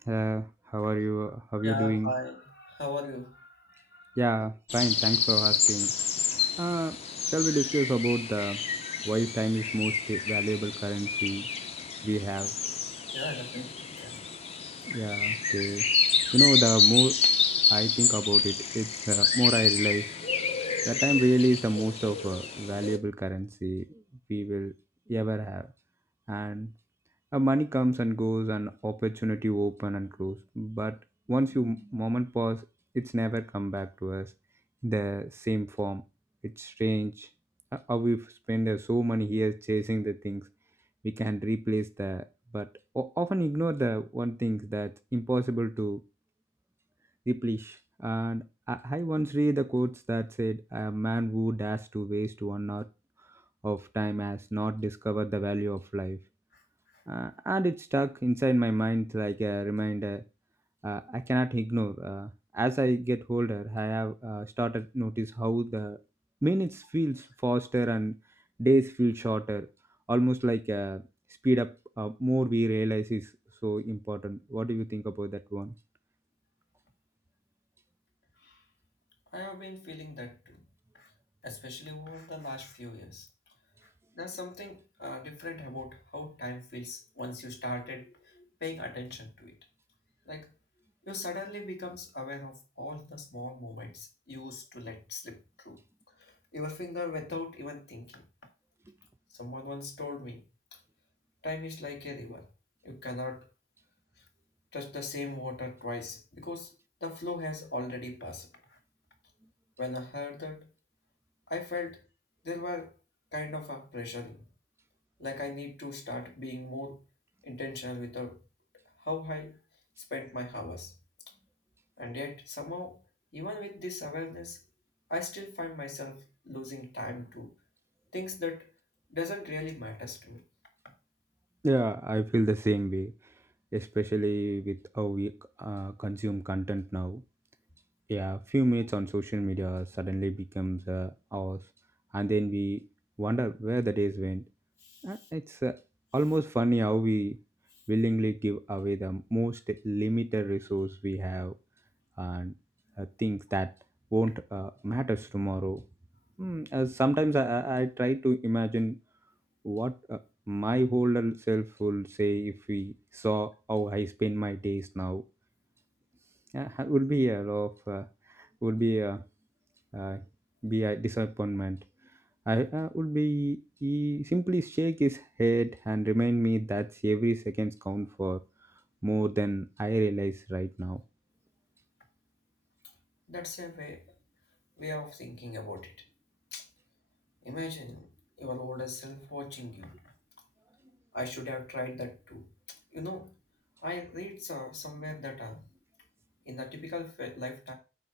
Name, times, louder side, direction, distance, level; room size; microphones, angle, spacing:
voice 1, 0.1-2.1 4.2-5.9 6.2-7.0 7.3-8.6 9.0-11.5 12.0-12.5 13.6-13.7 14.9-15.9 16.3-17.2 17.7-20.2 20.8-24.0 24.3-24.7 25.1-25.7 26.3-26.7 27.3-31.0 31.3-32.6 32.9-34.3 34.8-36.0 36.4-37.3 37.7-40.5 41.0-42.3 42.5-42.7 42.9-46.0 47.3-52.9 53.6-56.2 57.1-60.2 60.8-66.0 66.4-68.1 68.6-69.7 70.1-71.0 71.4-73.3 73.6-75.7 131.6-133.1 133.7-135.3 135.6-137.2 138.1-141.6 142.1-142.8 143.2-144.4 145.0-145.8 146.1-147.4 147.9-151.5 152.2-152.5 153.0-153.7 154.1-155.8 156.4-159.0 159.6-160.2 160.5-165.2 166.5-168.1 168.6-169.2 169.9-170.2 170.6-171.8 172.5-178.4 179.0-181.0, right 1 dB, 15° right, 0.4 m, -29 dB
voice 2, 1.6-4.3 13.1-14.2 56.5-56.6 56.9-57.0 78.4-78.6 79.3-80.6 80.9-81.1 81.4-83.3 83.8-89.5 90.3-90.5 91.0-95.8 96.2-98.2 99.3-100.4 101.4-102.4 102.8-103.5 104.7-106.7 107.0-108.5 109.8-110.7 111.5-112.0 112.4-112.9 113.3-114.4 115.2-117.0 117.4-118.4 119.0-119.6 120.0-120.9 122.0-123.0 123.3-124.6 125.1-127.5 128.1-128.7 129.1-130.4 144.8-145.3 183.3-184.0 184.8-185.9 186.5-186.6 187.4-188.1 188.4-190.1 191.1-193.3 193.8-195.7 196.5-197.7, left 2 dB, 70° left, 2.5 m, -39 dB
sound 1, 4.7-23.0, left 6 dB, 35° left, 0.7 m, -27 dB
9.2 x 3.1 x 6.4 m
head